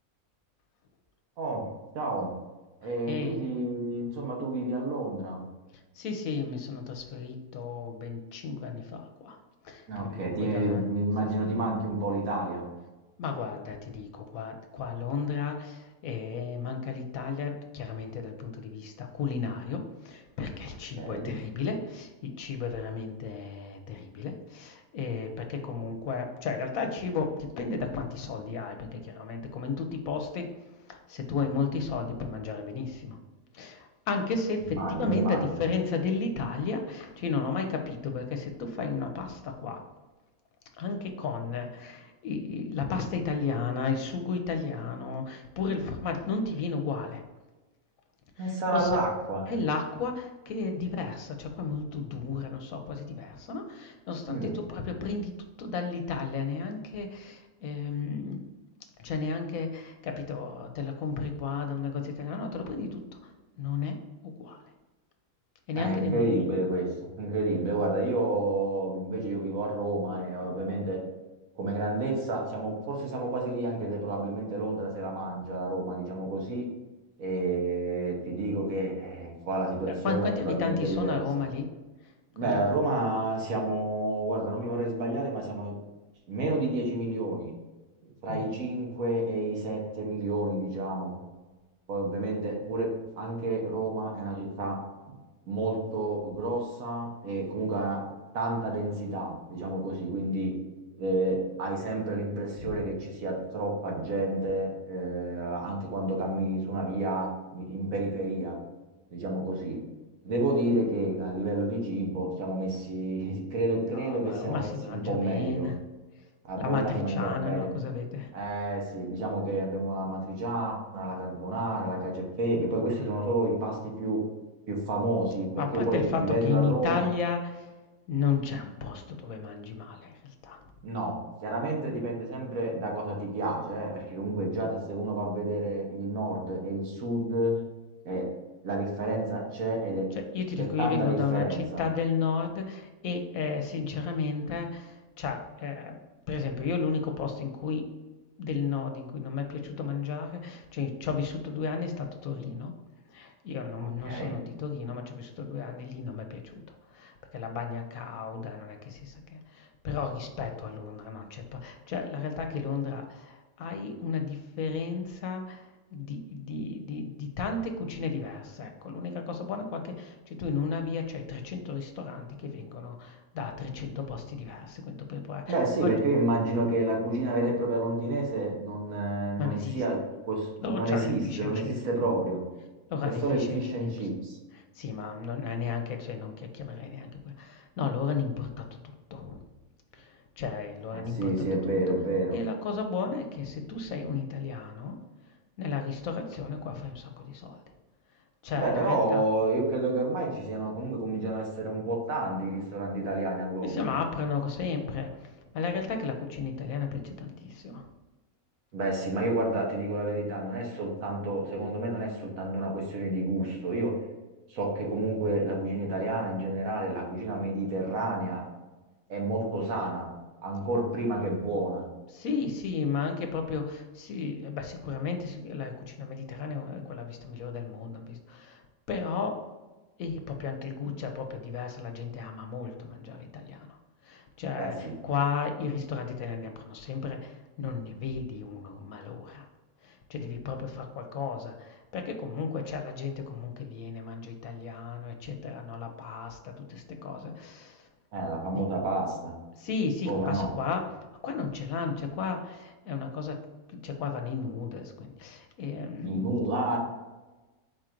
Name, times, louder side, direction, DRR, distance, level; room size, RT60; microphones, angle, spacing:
voice 1, 1.4-2.3 2.8-5.5 9.9-12.7 20.9-21.3 34.7-35.6 48.4-49.5 54.3-54.6 65.8-66.9 67.2-71.0 71.6-76.6 77.2-81.5 82.3-85.7 86.3-87.5 88.2-91.2 91.9-94.8 95.5-98.1 98.3-100.5 101.0-108.6 109.1-109.8 110.2-115.7 116.4-117.7 118.3-124.2 124.7-127.1 130.8-137.6 138.0-138.3 138.6-140.1 140.6-141.9 154.0-154.4 175.5-180.0 180.3-182.4 183.0-184.4 190.9-192.4 198.6-203.9 208.7-214.0 214.5-218.4 219.1-220.1 220.4-221.9 234.6-235.0 248.1-249.3 250.1-250.5 256.0-256.8, right 2 dB, 75° right, 0 dB, 1.4 m, -30 dB
voice 2, 3.1-3.4 6.0-9.4 9.6-10.8 13.2-33.2 33.5-39.8 40.7-47.2 48.4-49.0 49.5-55.3 55.6-58.4 59.0-63.3 63.6-64.6 65.7-66.3 79.9-81.7 82.4-82.6 88.3-88.4 102.6-102.8 113.9-115.8 116.6-118.3 123.0-123.1 125.6-127.7 128.1-130.6 140.1-146.0 146.3-147.9 148.4-152.7 153.1-156.6 156.9-175.6 175.8-175.9 179.4-179.8 180.6-181.7 182.9-183.9 184.5-188.7 189.1-189.4 189.9-191.7 192.3-195.0 195.6-197.6 198.4-199.2 203.6-207.9 221.3-221.4 222.1-228.6 228.9-229.5 230.0-233.8 234.0-239.5 239.8-247.9 248.5-248.6 249.6-251.0 251.2-253.4 253.7-256.3, left 5 dB, 75° left, 5 dB, 1.1 m, -33 dB
4.6 x 2.5 x 4.4 m, 1.2 s
omnidirectional pair, 1.5 m